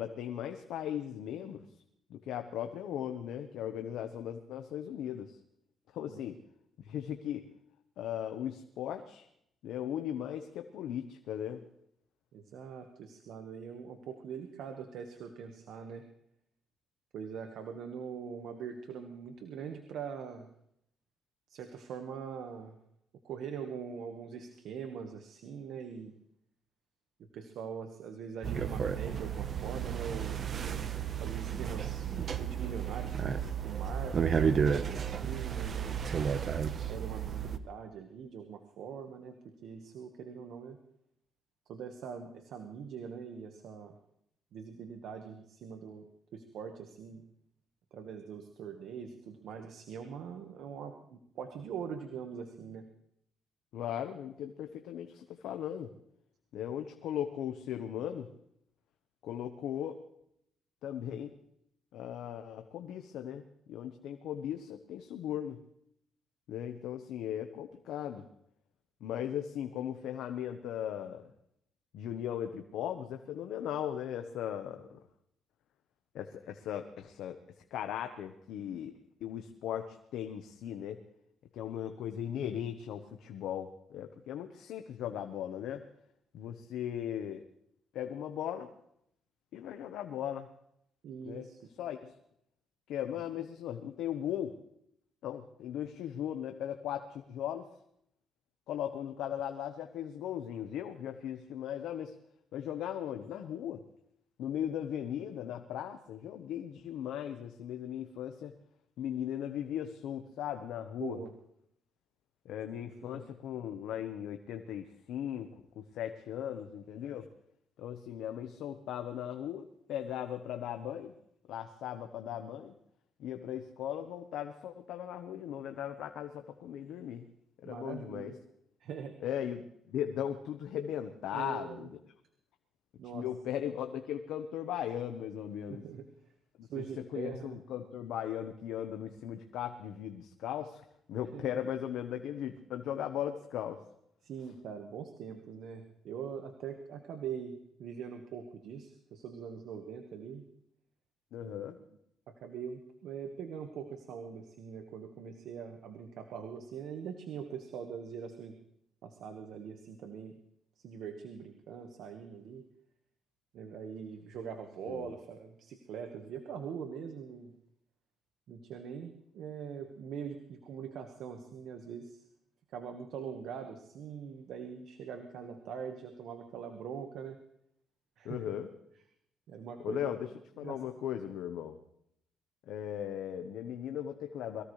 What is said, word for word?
ela tem mais países membros do que a própria ONU, né? Que é a Organização das Nações Unidas. Então, assim, veja que uh, o esporte, né, une mais que a política, né? Exato, esse lado aí é um, um pouco delicado até se for pensar, né? Pois acaba dando uma abertura muito grande para, de certa forma, ocorrerem algum, alguns esquemas assim, né? E, e o pessoal às, às vezes acha que é uma rede de alguma forma, né? Ou esquemas multimilionários, no mar. Let me have you do it two more times. Uma habilidade ali, de alguma forma, né? Porque isso, querendo ou não, né? Toda essa, essa mídia, né? E essa visibilidade em cima do, do esporte, assim, através dos torneios e tudo mais, assim, é uma, é uma pote de ouro, digamos assim, né? Claro, eu entendo perfeitamente o que você está falando. Né? Onde colocou o ser humano, colocou também a cobiça, né? E onde tem cobiça, tem suborno. Né? Então, assim, é complicado. Mas, assim, como ferramenta de união entre povos, é fenomenal, né? Essa, essa, essa, essa, esse caráter que o esporte tem em si, né? Que é uma coisa inerente ao futebol, né? Porque é muito simples jogar bola, né? Você pega uma bola e vai jogar bola. Isso. Né? Só isso. Que é, mas isso não tem o gol? Não, tem dois tijolos, né? Pega quatro tijolos, coloca um do cada lado lá, já fez os golzinhos. Eu já fiz isso demais. Ah, mas vai jogar onde? Na rua, no meio da avenida, na praça. Joguei demais, assim, mesmo na minha infância. Menina ainda vivia solto, sabe? Na rua. É, minha infância com, lá em oitenta e cinco, com sete anos, entendeu? Então, assim, minha mãe soltava na rua, pegava para dar banho, laçava para dar banho, ia para a escola, voltava e soltava na rua de novo. Entrava para casa só para comer e dormir. Era bom demais. É, e o dedão tudo rebentado. Nossa. Meu pé era igual daquele cantor baiano, mais ou menos. Não sei se você conhece um cantor baiano que anda no cima de caco de vidro descalço. Meu pé era mais ou menos daquele jeito, para jogar bola descalço. Sim, cara, bons tempos, né? Eu até acabei vivendo um pouco disso. Eu sou dos anos noventa ali. Uhum. Acabei é, pegando um pouco essa onda, assim, né? Quando eu comecei a, a brincar pra rua, assim, ainda tinha o pessoal das gerações passadas ali, assim, também se divertindo, brincando, saindo ali. Né? Aí jogava bola, bicicleta, via pra rua mesmo. Não, não tinha nem é, meio de, de comunicação, assim, né? Às vezes ficava muito alongado, assim, daí chegava em casa à tarde, já tomava aquela bronca, né? Uhum. Era uma coisa... Ô, Léo, deixa eu te falar uma coisa, meu irmão. É, minha menina eu vou ter que levar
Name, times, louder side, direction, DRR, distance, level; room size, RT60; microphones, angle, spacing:
voice 1, 0.0-1.7 2.1-5.4 5.9-6.4 6.8-7.5 8.0-9.3 9.6-11.6 53.7-55.9 56.5-58.3 59.2-60.0 60.8-61.3 61.9-65.6 66.5-68.2 69.0-71.2 71.9-75.0 76.1-77.4 77.7-78.9 79.2-81.0 81.5-85.8 86.3-87.4 87.9-88.7 89.5-90.5 91.2-91.5 91.8-92.1 92.9-94.5 95.2-97.7 98.7-102.1 102.5-103.8 104.4-108.5 109.0-111.2 112.4-115.5 115.8-117.3 117.8-121.1 121.5-122.7 123.2-127.2 127.6-128.3 129.2-131.9 133.1-135.8 136.6-136.8 137.1-140.8 141.1-143.8 151.3-151.8 164.9-165.1 178.2-178.7 179.8-180.3 180.6-181.8 182.7-184.6, left 10 dB, 85° left, 6 dB, 1.0 m, -38 dB
voice 2, 12.3-16.0 17.1-20.5 21.5-22.8 23.2-26.1 27.3-30.9 31.2-32.1 32.3-36.0 36.8-39.4 39.6-40.8 41.7-43.9 44.5-46.0 46.3-47.2 47.9-52.8 91.0-91.6 111.0-111.3 112.7-113.2 127.6-128.3 128.8-129.1 131.3-131.9 133.0-133.3 135.7-136.0 136.7-137.6 141.3-141.5 144.2-147.5 147.8-150.4 151.4-151.5 152.3-158.5 159.0-160.3 160.8-162.6 163.5-167.6 168.5-172.2 172.7-177.4 178.2-178.4 179.5-180.1 180.6-180.8, right 7 dB, 75° right, 5 dB, 1.5 m, -43 dB
sound 1, 28.4-37.6, right 7 dB, 50° right, 1.0 m, -32 dB
23.0 x 16.0 x 3.3 m, 0.72 s
cardioid pair, 90°, 0 cm